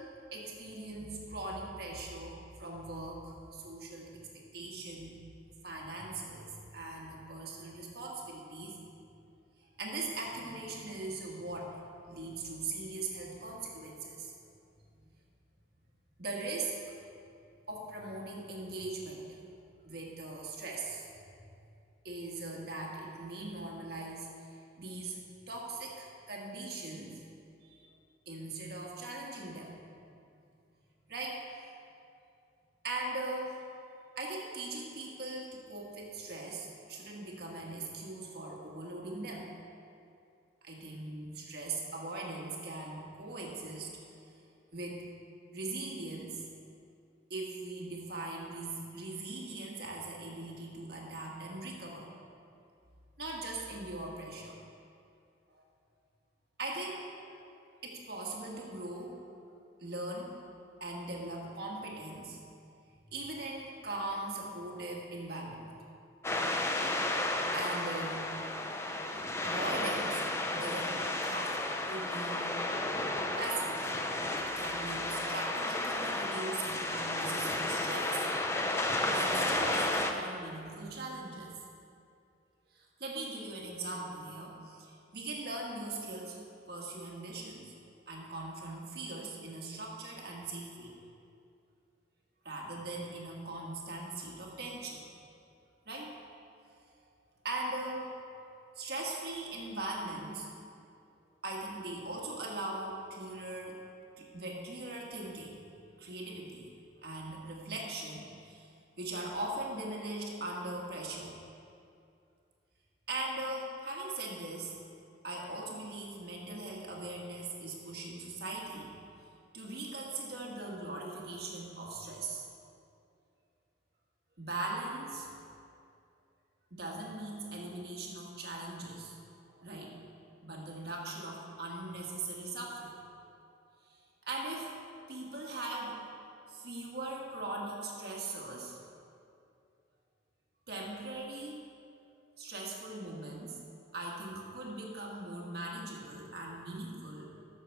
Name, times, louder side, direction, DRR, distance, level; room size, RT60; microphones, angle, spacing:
voice 1, 0.0-5.2 5.6-8.8 9.8-14.3 16.2-16.7 17.7-19.3 19.8-21.1 22.0-25.2 25.5-27.2 27.6-27.8 28.2-29.8 31.1-31.4 32.8-33.6 34.1-39.5 40.6-43.9 44.7-45.0 45.5-46.5 47.3-52.1 53.2-54.6 55.5-55.6 56.6-57.4 57.8-59.2 59.8-60.4 60.8-62.4 63.1-65.7 67.5-68.4 69.4-70.2 70.5-71.6 71.9-72.6 73.4-78.2 79.1-81.5 82.7-86.4 86.7-87.7 88.1-90.9 92.4-95.0 95.8-96.1 97.4-98.1 98.7-100.5 101.4-103.8 104.2-105.6 106.0-106.7 107.0-108.7 109.0-111.4 113.1-114.8 115.2-118.9 119.5-122.5 124.4-125.3 126.7-129.2 129.5-130.0 130.4-133.0 133.8-134.0 134.3-134.7 135.1-136.0 136.5-138.8 140.7-141.6 142.4-143.6 143.9-147.3, right 2 dB, 60° right, -1 dB, 1.5 m, -40 dB
sound 1, 66.2-80.1, left 2 dB, 15° left, 0.5 m, -33 dB
13.0 x 6.8 x 4.6 m, 2.5 s
head